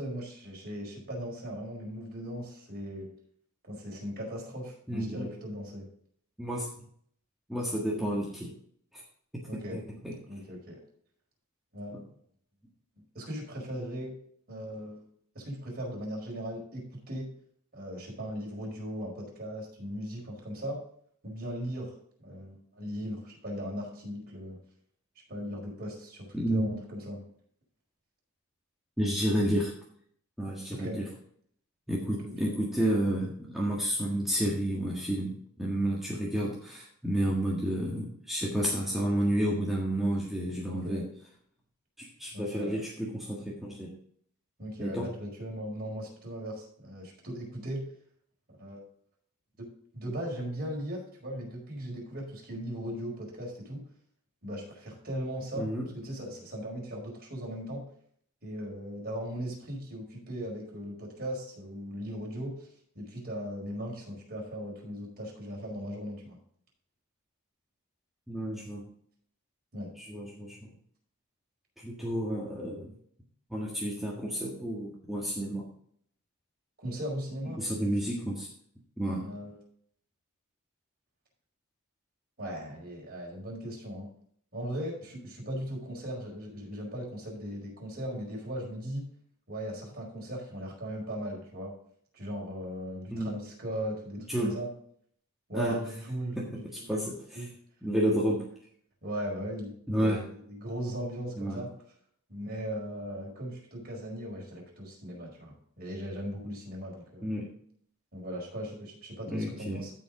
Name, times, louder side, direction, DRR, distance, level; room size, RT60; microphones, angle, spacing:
voice 1, 0.0-3.1 3.7-5.9 9.5-9.8 10.3-10.8 11.7-12.0 13.1-14.1 14.5-15.0 15.3-17.3 17.7-20.8 21.2-21.9 22.2-24.6 25.3-27.3 30.7-31.0 32.2-32.5 40.7-41.0 42.3-42.8 44.6-47.8 48.5-48.8 49.6-49.7 49.9-53.8 54.4-57.8 58.4-62.7 62.9-66.4 69.7-69.9 76.8-77.6 79.2-79.6 82.4-84.1 84.5-89.0 89.5-91.7 92.1-94.7 95.5-96.4 96.7-97.1 97.3-97.6 99.0-101.7 102.3-107.3 108.1-109.9, equal, 45° right, -2 dB, 4.9 m, -38 dB
voice 2, 4.9-5.3 6.4-6.7 7.5-8.5 9.3-10.1 11.9-12.0 26.3-26.7 29.0-29.7 30.4-31.1 31.9-41.0 42.0-43.9 44.8-45.1 55.5-55.9 68.3-68.8 70.0-70.7 71.8-72.9 73.5-75.7 77.5-78.5 79.0-79.2 93.1-93.4 94.3-94.5 95.5-95.8 96.3-97.4 97.8-98.5 99.9-100.2 101.4-101.6 107.2-107.5 109.3-109.8, right 1 dB, ahead, -4 dB, 1.6 m, -31 dB
15.0 x 5.3 x 3.8 m, 0.62 s
head